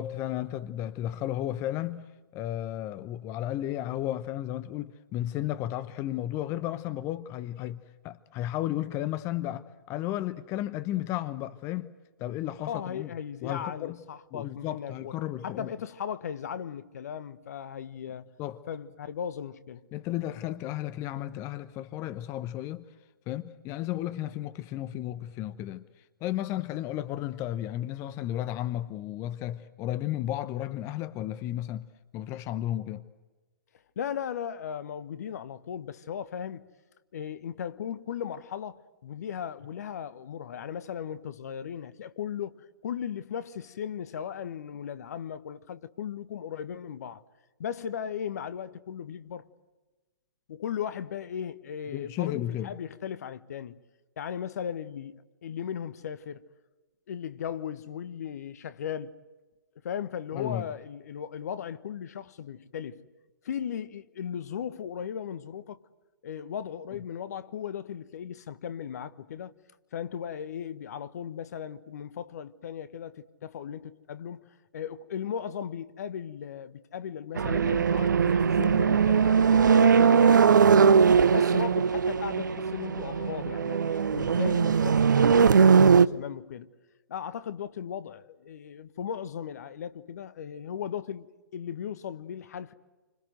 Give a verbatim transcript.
فعلا انت تد- تدخله هو فعلا. آه و- وعلى الاقل ايه هو فعلا زي ما انت بتقول من سنك، وهتعرف تحل الموضوع. غير بقى مثلا باباك هي هي هيحاول يقول كلام مثلا بقى على اللي هو الكلام القديم بتاعهم بقى، فاهم؟ طب ايه اللي حصل؟ اه، طب هي إيه؟ هيزعل وهيكرر. صاحبك بالظبط منك، هيكرر وحتى الحوار. بقية اصحابك هيزعلوا من الكلام، فهي بالظبط. فهيبوظ المشكلة. انت ليه دخلت اهلك؟ ليه عملت اهلك؟ فالحوار هيبقى صعب شويه، فاهم؟ يعني زي ما بقول لك هنا في موقف هنا وفي موقف هنا وكده يعني. طيب مثلا خليني اقول لك برضه، انت يعني بالنسبه مثلا لاولاد عمك وولاد خالك قريبين من بعض وقريب من اهلك، ولا في مثلا ما بتروحش عندهم وكده؟ لا لا لا، آه، موجودين على طول، بس هو فاهم. إيه، انت كل كل مرحله وليها ولها امورها. يعني مثلا وانت صغيرين هتلاقي كله كل اللي في نفس السن، سواء ولاد عمك ولاد خالتك، كلكم قريبين من بعض. بس بقى ايه، مع الوقت كله بيكبر، وكل واحد بقى ايه, إيه طريقه بيتشغل في الحياه وكده. بيختلف عن التاني. يعني مثلا اللي اللي منهم سافر، اللي اتجوز، واللي شغال، فاهم. فاللي ايوه ايوه. هو ال- ال- الوضع لكل شخص بيختلف. في اللي اللي ظروفه قريبه من ظروفك، إيه، وضعه قريب من وضعك، هو دوت اللي تلاقيه لسه مكمل معاك وكده. فانتوا بقى ايه بي- على طول مثلا من فتره للتانيه كده تتفقوا ان انتوا تتقابلوا. إيه، المعظم بيتقابل بيتقابل مثلا بس برضه حتى القعده تحس ان انتوا اقراب، يعني مش زي زمان وكده. اعتقد دوت الوضع إيه، في معظم العائلات وكده، إيه، هو دوت اللي بيوصل ليه الحال في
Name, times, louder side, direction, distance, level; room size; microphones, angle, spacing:
voice 1, 0.0-11.9 12.2-13.1 13.4-14.0 14.3-15.7 18.4-18.6 19.9-22.9 23.3-31.9 32.1-33.0 51.9-52.7 60.3-60.7, left 13 dB, 25° left, 0.9 m, -33 dB
voice 2, 12.7-15.1 15.4-18.2 18.7-19.8 34.0-36.7 37.1-42.6 42.8-47.2 47.6-49.5 50.5-53.8 54.2-56.4 57.1-59.2 59.8-63.0 63.4-65.8 66.2-69.5 69.9-81.0 81.3-86.7 87.1-92.7, left 8 dB, 55° left, 1.3 m, -37 dB
British Touring Cars at Thruxton - Qualifying, 77.4-86.1, right 6 dB, 65° right, 0.8 m, -20 dB
29.5 x 26.0 x 7.9 m
figure-of-eight pair, 120°, 11 cm